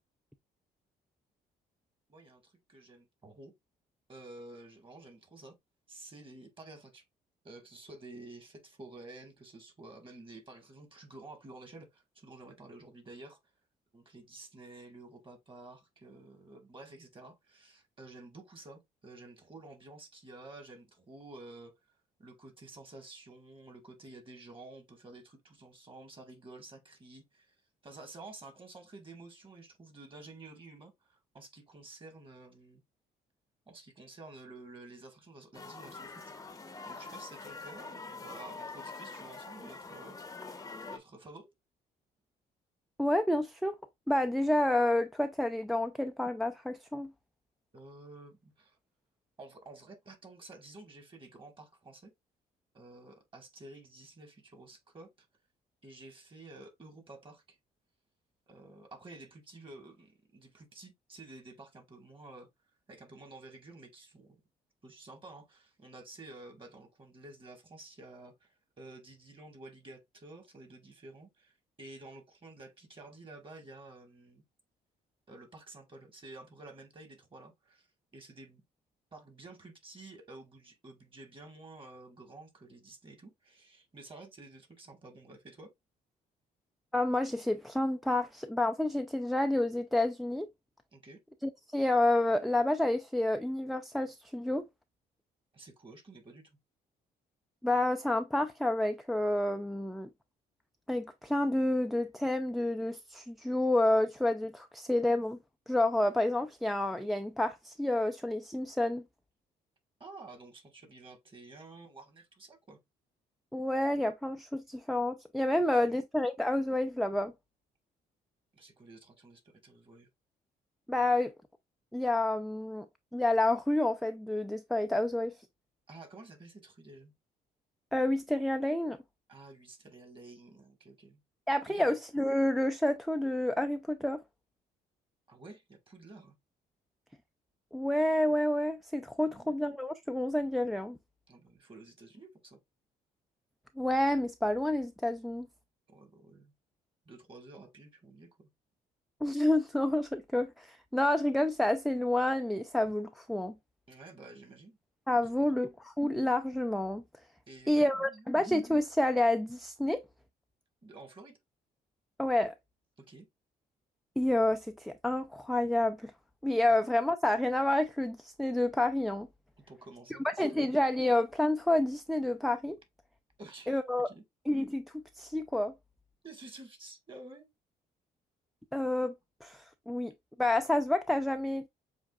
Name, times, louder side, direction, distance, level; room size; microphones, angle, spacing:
voice 1, 2.1-3.5 4.1-5.5 5.9-7.0 7.4-13.4 13.9-21.7 22.2-27.5 27.8-32.8 33.7-36.1 36.5-40.2 40.9-41.5 47.7-48.8 49.4-52.1 52.7-55.3 55.8-57.6 58.5-62.5 62.9-64.4 64.8-74.4 75.3-77.9 78.1-78.6 79.1-85.7 90.9-91.2 95.5-96.6 110.0-112.8 115.7-116.0 118.5-120.1 125.9-127.1 129.3-131.2 131.7-132.0 135.3-136.4 139.2-139.5 141.3-142.6 145.9-146.5 147.1-148.5 153.9-154.8 155.2-155.6 157.5-158.3 160.8-161.4 163.0-163.3 166.7-166.8 169.7-170.3 170.6-170.7 173.4-174.2 176.2-177.5, right 2 dB, 30° right, 1.9 m, -51 dB
sound 1, 35.5-41.0, left 4 dB, 20° left, 0.8 m, -45 dB
voice 2, 43.0-43.8 44.1-47.1 86.9-90.5 91.4-94.7 97.6-100.1 100.9-105.4 105.7-109.0 113.5-117.3 120.9-121.3 121.9-122.9 123.1-125.3 127.9-129.0 131.5-134.2 137.7-141.0 143.8-145.5 149.2-153.5 155.1-157.0 157.7-160.0 162.2-162.5 164.2-166.1 166.4-169.3 170.4-172.8 173.7-174.1 174.5-175.7 178.7-179.1 179.4-180.1 180.4-181.7, left 1 dB, ahead, 0.4 m, -29 dB
7.2 x 2.6 x 2.4 m
cardioid pair, 85°, 17 cm